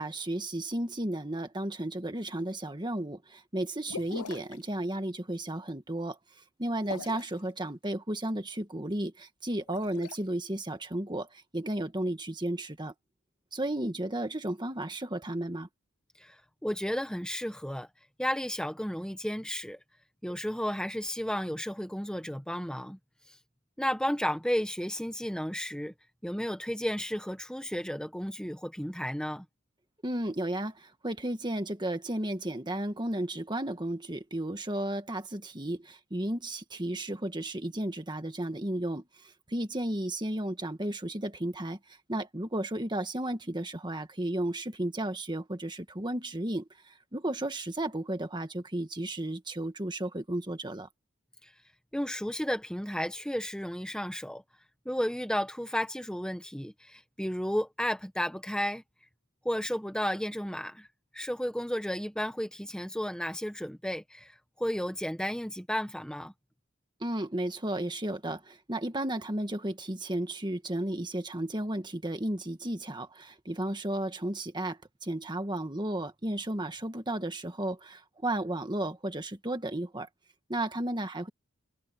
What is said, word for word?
把学习新技能呢当成这个日常的小任务，每次学一点，这样压力就会小很多。另外呢，家属和长辈互相的去鼓励，既偶尔呢记录一些小成果，也更有动力去坚持的。所以你觉得这种方法适合他们吗？我觉得很适合，压力小更容易坚持。有时候还是希望有社会工作者帮忙。那帮长辈学新技能时，有没有推荐适合初学者的工具或平台呢？嗯，有呀，会推荐这个界面简单、功能直观的工具，比如说大字体、语音提提示或者是一键直达的这样的应用。可以建议先用长辈熟悉的平台。那如果说遇到新问题的时候呀，可以用视频教学或者是图文指引。如果说实在不会的话，就可以及时求助社会工作者了。用熟悉的平台确实容易上手。如果遇到突发技术问题，比如 App 打不开或收不到验证码，社会工作者一般会提前做哪些准备？会有简单应急办法吗？嗯，没错，也是有的。那一般呢，他们就会提前去整理一些常见问题的应急技巧，比方说重启 App、检查网络、验收码收不到的时候换网络，或者是多等一会儿。那他们呢还会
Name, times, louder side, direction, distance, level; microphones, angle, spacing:
voice 1, 0.0-6.2 6.6-12.9 13.5-15.7 30.0-50.9 67.0-80.1 80.5-81.3, right 1 dB, 20° right, 1.8 m, -33 dB
sound 1, 3.9-4.6 6.8-7.4 9.5-10.2, left 5 dB, 85° left, 0.7 m, -41 dB
voice 2, 16.2-17.9 18.2-19.8 20.2-23.0 23.8-25.9 26.2-29.4 51.4-51.5 51.9-54.4 54.8-58.8 59.4-60.9 61.1-66.3, equal, 5° left, 1.5 m, -33 dB
head